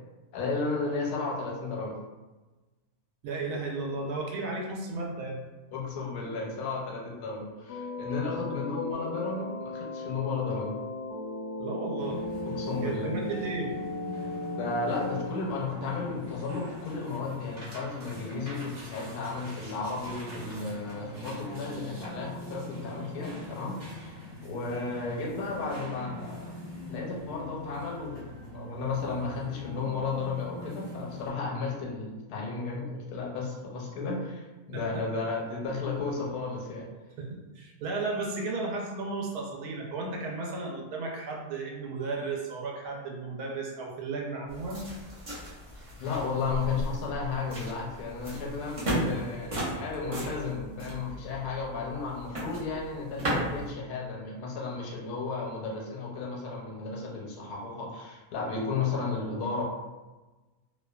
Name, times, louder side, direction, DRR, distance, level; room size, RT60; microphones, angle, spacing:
voice 1, 0.3-2.0 5.7-10.7 12.4-13.1 14.6-26.5 26.9-36.9 45.9-59.6, left 4 dB, 90° left, -2 dB, 1.2 m, -34 dB
voice 2, 3.2-5.4 11.6-12.2 12.8-13.7 34.7-34.8 37.2-44.8, right 3 dB, 85° right, 0 dB, 1.1 m, -34 dB
sound 1, 7.7-15.3, left 2 dB, 65° left, 0.7 m, -36 dB
sound 2, 12.0-31.3, left 1 dB, 45° right, 1.1 m, -42 dB
sound 3, 44.5-53.7, right 1 dB, 60° right, 0.3 m, -35 dB
2.7 x 2.2 x 2.3 m, 1.2 s
omnidirectional pair, 1.6 m